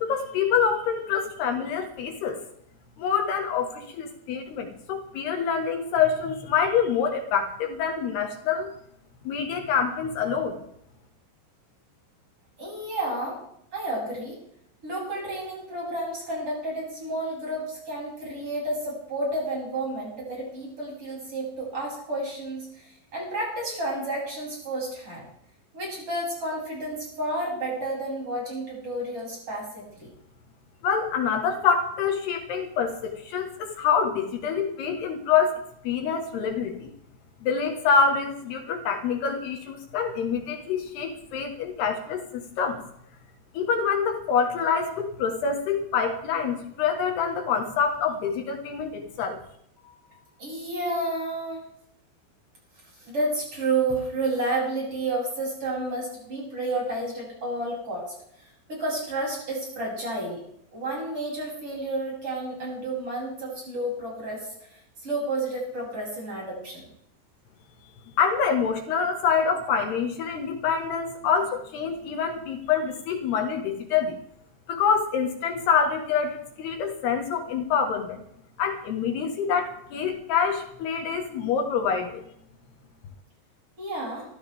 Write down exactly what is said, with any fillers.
Because people often trust familiar faces more than official statements. So peer learning sessions might be more effective than national media campaigns alone. Yeah, I agree. Local training programs conducted in small groups can create a supportive environment where people feel safe to ask questions and practice transactions firsthand, which builds confidence far better than watching tutorials passively. Well, another factor shaping perceptions is how digitally paid employees experience reliability. Delayed salaries due to technical issues can immediately shake faith in cashless systems, even when the fault lies with processing pipelines rather than the concept of digital payment itself. Yeah, that's true. Reliability of system must be prioritized at all cost because trust is fragile. One major failure can undo months of slow progress, slow positive progress in adoption. And the emotional side of financial independence also change even people receive money digitally because instant salary credits create a sense of empowerment and immediacy that ca- cash play is more provided. Yeah,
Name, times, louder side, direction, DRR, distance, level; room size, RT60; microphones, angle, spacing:
voice 1, 0.0-2.4 3.0-8.7 9.3-10.6 30.8-36.9 37.4-42.8 43.6-49.4 68.2-74.2 74.7-78.2 78.6-82.2, left 6 dB, 70° left, 4 dB, 3.4 m, -26 dB
voice 2, 12.6-13.4 13.7-14.4 14.8-25.2 25.7-30.1 49.8-51.6 53.0-58.1 58.7-60.4 60.7-66.8 83.8-84.3, right 2 dB, 30° right, -3 dB, 8.5 m, -31 dB
24.5 x 15.0 x 3.6 m, 0.72 s
omnidirectional pair, 5.0 m